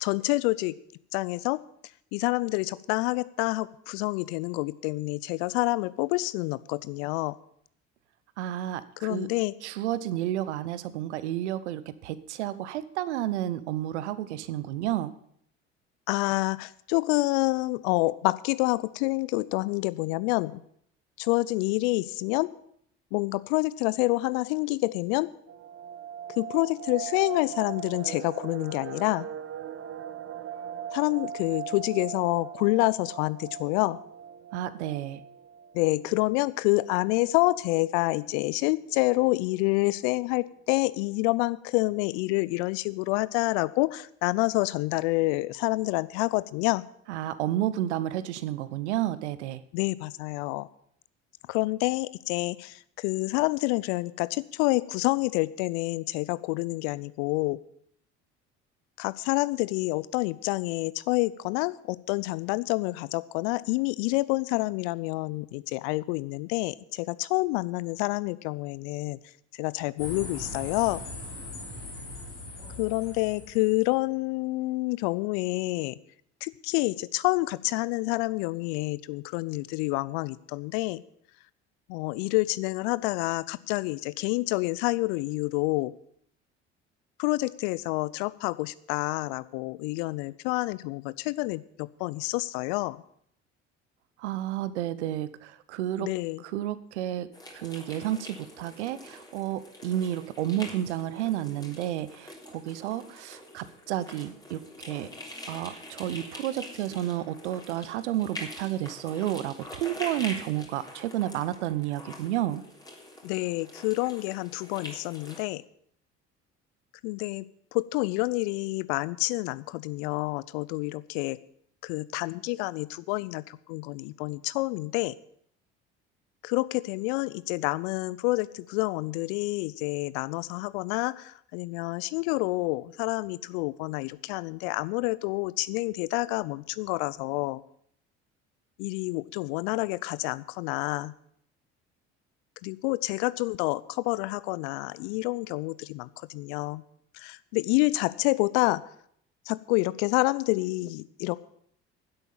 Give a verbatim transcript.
전체 조직 입장에서 이 사람들이 적당하겠다 하고 구성이 되는 거기 때문에 제가 사람을 뽑을 수는 없거든요. 아 그 그런데 주어진 인력 안에서 뭔가 인력을 이렇게 배치하고 할당하는 업무를 하고 계시는군요. 아 쪼금 어 맞기도 하고 틀린 기도 한 게 뭐냐면 주어진 일이 있으면 뭔가 프로젝트가 새로 하나 생기게 되면 그 프로젝트를 수행할 사람들은 제가 고르는 게 아니라 사람 그 조직에서 골라서 저한테 줘요. 아 네. 네. 그러면 그 안에서 제가 이제 실제로 일을 수행할 때 "이러만큼의 일을 이런 식으로 하자."라고 나눠서 전달을 사람들한테 하거든요. 아 업무 분담을 해 주시는 거군요. 네네. 네 맞아요. 그런데 이제 그 사람들은 그러니까 최초에 구성이 될 때는 제가 고르는 게 아니고 각 사람들이 어떤 입장에 처해 있거나 어떤 장단점을 가졌거나 이미 일해 본 사람이라면 이제 알고 있는데 제가 처음 만나는 사람일 경우에는 제가 잘 모르고 있어요. 그런데 그런 경우에 특히 이제 처음 같이 하는 사람 경우에 좀 그런 일들이 왕왕 있던데 어 일을 진행을 하다가 갑자기 이제 개인적인 사유를 이유로 "프로젝트에서 드롭하고 싶다."라고 의견을 표하는 경우가 최근에 몇 번 있었어요. 아 네네. 그 그렇 네. 그렇게 그 예상치 못하게 어 이미 이렇게 업무 분장을 해 놨는데 거기서 갑자기 이렇게 "아 저 이 프로젝트에서는 어떠어떠한 사정으로 못 하게 됐어요."라고 통보하는 경우가 최근에 많았다는 이야기군요. 네. 그런 게 한 두 번 있었는데 근데 보통 이런 일이 많지는 않거든요. 저도 이렇게 그 단기간에 두 번이나 겪은 건 이번이 처음인데 그렇게 되면 이제 남은 프로젝트 구성원들이 이제 나눠서 하거나 아니면 신규로 사람이 들어오거나 이렇게 하는데 아무래도 진행되다가 멈춘 거라서 일이 뭐 좀 원활하게 가지 않거나 그리고 제가 좀 더 커버를 하거나 이런 경우들이 많거든요. 근데 일 자체보다 자꾸 이렇게 사람들이 이렇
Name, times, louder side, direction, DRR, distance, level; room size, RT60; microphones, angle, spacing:
voice 1, 0.0-0.8 1.1-1.6 2.1-7.4 9.0-9.5 16.1-20.6 21.2-22.5 23.1-25.3 26.3-29.3 30.9-34.0 35.7-46.8 49.7-50.7 51.5-57.6 59.0-69.2 69.6-71.0 72.8-76.0 76.4-81.0 81.9-85.9 87.2-93.0 96.0-96.4 113.2-115.6 117.0-121.4 121.8-125.2 126.4-137.6 138.8-141.1 142.6-146.8 147.1-148.8 149.5-151.4, left 22 dB, 70° left, 19 dB, 0.7 m, -28 dB
voice 2, 8.4-9.3 9.6-15.1 34.5-35.2 47.1-49.6 94.2-96.1 96.5-97.3 97.5-105.1 105.5-112.6, right 13 dB, 80° right, 16 dB, 0.9 m, -31 dB
sound 1, 25.5-36.3 36.6-36.7 37.0-37.2 37.6-38.1 38.6-38.7 38.9-39.4 39.7-39.8, right 8 dB, 40° right, 0.9 m, -40 dB
sound 2, 70.0-73.9, left 2 dB, 85° left, 3.8 m, -40 dB
sound 3, 97.3-115.4, left 1 dB, 10° left, 3.4 m, -45 dB
10.5 x 8.2 x 8.8 m, 0.68 s
hypercardioid pair, 60°, 34 cm